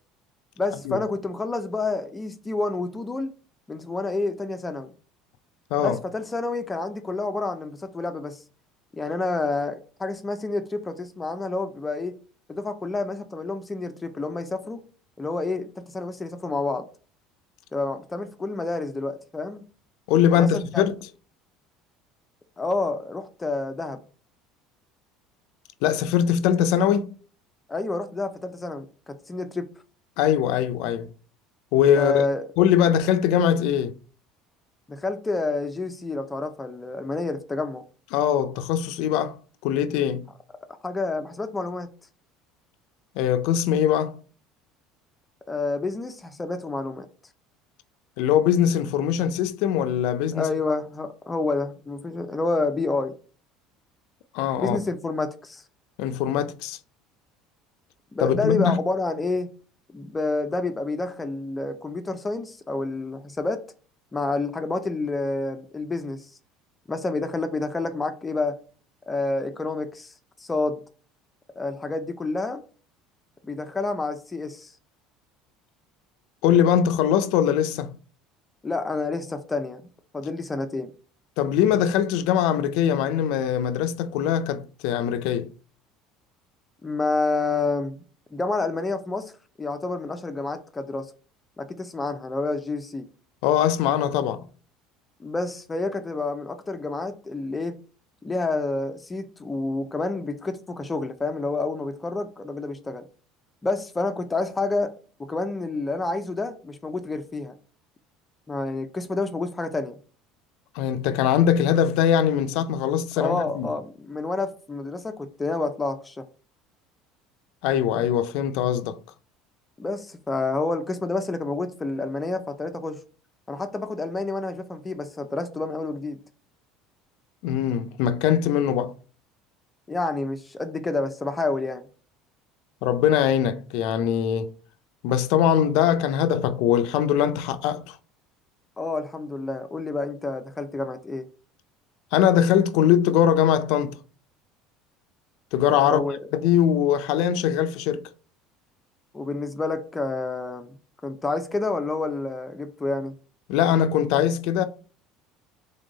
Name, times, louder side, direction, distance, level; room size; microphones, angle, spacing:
voice 1, 0.6-3.3 3.7-4.9 5.8-8.4 8.9-12.1 12.5-14.8 15.2-16.9 17.7-19.6 20.3-20.8 22.6-24.0 27.7-29.7 32.0-32.4 34.9-37.8 40.8-41.9 45.5-47.1 50.3-53.1 54.6-55.6 58.1-59.5 59.9-63.6 64.1-66.3 66.9-68.6 69.1-70.1 70.4-70.8 71.6-72.6 73.4-74.7 78.6-79.8 80.1-80.9 86.8-88.0 88.3-89.3 89.6-91.1 91.6-93.1 95.2-97.8 98.2-103.0 103.6-104.9 105.2-107.5 108.5-110.0 113.2-116.2 119.8-123.0 123.5-126.2 129.9-131.8 138.8-141.3 145.8-146.3 149.1-150.7 151.0-153.2, left 3 dB, 20° left, 0.5 m, -29 dB
voice 2, 20.1-20.9 25.8-27.1 30.2-31.1 31.7-32.3 32.6-33.9 38.1-40.2 43.2-44.2 48.2-50.5 54.3-54.8 56.0-56.8 58.2-58.8 76.4-77.9 81.4-85.5 93.4-94.4 110.7-113.7 117.6-119.0 127.4-128.9 132.8-134.5 135.0-138.0 142.1-144.0 145.5-146.0 146.3-148.0 153.5-154.6, left 9 dB, 75° left, 0.4 m, -22 dB
3.7 x 3.5 x 3.9 m
supercardioid pair, 100°, 0 cm